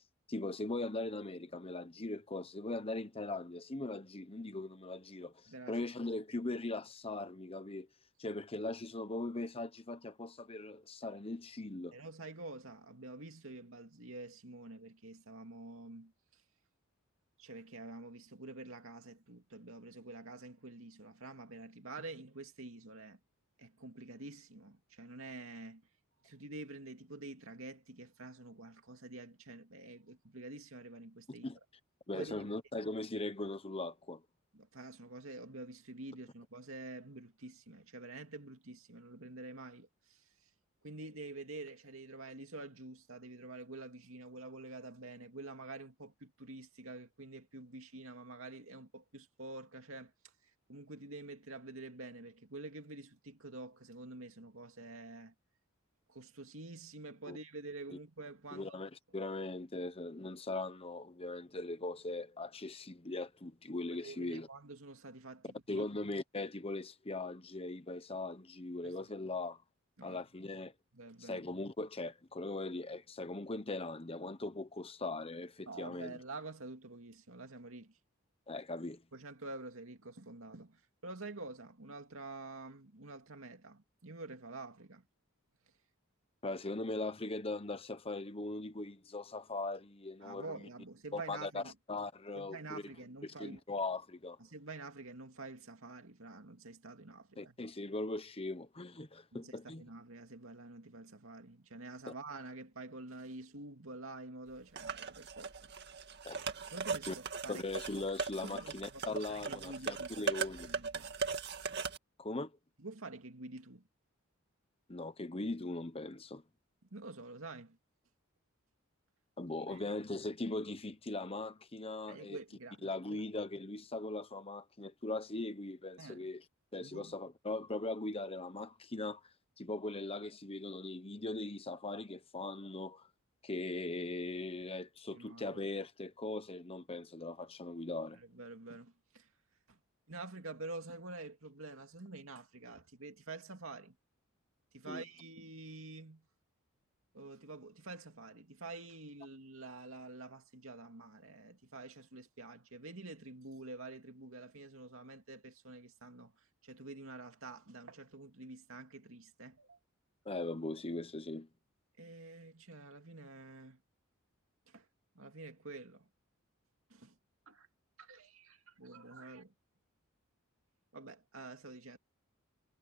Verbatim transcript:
Tipo, se vuoi andare in America me la giro e cose, se vuoi andare in Thailandia sì me la giro, non dico che non me la giro, Deve però io ci andrei più per rilassarmi, capi? Cioè perché là ci sono proprio i paesaggi fatti apposta per stare nel chill. Però sai cosa? Abbiamo visto io e, Balz- io e Simone perché stavamo... Cioè perché avevamo visto pure per la casa e tutto, abbiamo preso quella casa in quell'isola, fra, ma per arrivare in queste isole è complicatissimo, cioè non è... Tu ti devi prendere tipo dei traghetti che fra sono qualcosa di... Cioè è, è complicatissimo arrivare in queste isole. Beh, se non sai come si reggono sull'acqua. Fra, sono cose, abbiamo visto i video, sono cose bruttissime, cioè veramente bruttissime, non le prenderei mai. Quindi devi vedere, cioè devi trovare l'isola giusta, devi trovare quella vicina, quella collegata bene, quella magari un po' più turistica, che quindi è più vicina, ma magari è un po' più sporca, cioè comunque ti devi mettere a vedere bene, perché quelle che vedi su TikTok secondo me sono cose costosissime, poi devi vedere comunque quanto... Sicuramente, sicuramente non saranno ovviamente le cose accessibili a tutti, quelle che si vedono. Quando sono stati fatti... Secondo me è tipo le spiagge, i paesaggi, quelle cose là, alla fine beh, stai beh. comunque, cioè, quello che voglio dire è stai comunque in Thailandia, quanto può costare effettivamente? No, là costa tutto pochissimo, là siamo ricchi. Eh, capito. cinquecento euro sei ricco sfondato. Però sai cosa? Un'altra, un'altra meta. Io vorrei fare l'Africa. Beh, secondo me l'Africa è da andarsi a fare tipo uno di quei zoo safari enormi, ah, boh, se vai in Madagascar, se vai in Africa e non fai Africa. Se vai in Africa e non fai il safari, fra, non sei stato in Africa. Eh, sei proprio scemo. Non sei stato in Africa se vai là e non ti fai il safari. Cioè nella savana che fai con i sub là, in modo... Cioè, per sulla, sulla macchinetta là con tanti leoni. Come? Può fare che guidi tu? No, che guidi tu non penso. Non lo so, lo sai. Boh, ovviamente se tipo ti fitti la macchina eh, e ti la guida che lui sta con la sua macchina e tu la segui, penso eh. che cioè, si possa fare però, proprio a guidare la macchina, tipo quelle là che si vedono nei video dei safari che fanno, che eh, sono tutte aperte e cose, non penso te la facciano guidare. È vero, è vero. In Africa però sai qual è il problema? Secondo me in Africa ti, ti fai il safari. Ti fai, uh, ti, fa, ti fai il safari, ti fai la, la, la passeggiata a mare, ti fai cioè, sulle spiagge, vedi le tribù, le varie tribù che alla fine sono solamente persone che stanno, cioè tu vedi una realtà da un certo punto di vista anche triste. Eh vabbè sì, questo sì. E cioè alla fine, alla fine è quello. Vabbè, uh, stavo dicendo.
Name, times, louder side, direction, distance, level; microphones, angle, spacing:
voice 1, 0.3-7.9 8.2-12.0 31.4-31.6 32.1-34.2 57.3-57.4 57.9-58.0 58.5-64.5 65.7-69.6 70.0-70.7 71.2-76.1 78.5-79.0 86.4-90.7 91.1-91.6 91.9-92.8 93.2-94.4 97.4-99.8 106.2-106.4 107.0-107.1 107.5-110.7 112.2-112.5 114.9-116.4 119.4-122.4 122.8-126.4 126.7-129.2 129.6-133.1 133.4-138.2 144.8-145.0 160.2-161.5, left 2 dB, 25° left, 1.1 m, -40 dB
voice 2, 5.5-5.8 11.9-16.4 17.4-23.2 23.6-25.8 26.2-31.5 32.1-32.5 34.5-40.5 40.8-50.1 50.4-55.3 56.1-58.8 64.0-65.9 68.8-69.3 70.0-70.2 70.9-71.4 75.7-77.9 79.1-85.0 90.2-91.7 92.3-93.6 94.4-97.6 99.3-105.7 106.7-107.6 108.4-110.3 110.6-111.1 112.8-113.8 116.9-117.8 119.7-119.9 122.1-123.2 126.0-126.3 126.8-127.2 135.1-135.6 138.1-139.3 139.7-139.8 140.1-144.0 144.7-146.3 147.1-159.8 162.0-163.8 164.7-164.9 165.1-166.1 166.9-167.2 167.5-167.7 168.0-169.5 170.9-172.0, right 2 dB, 75° right, 2.5 m, -48 dB
sound 1, 104.8-112.0, right 5 dB, 50° right, 2.1 m, -39 dB
head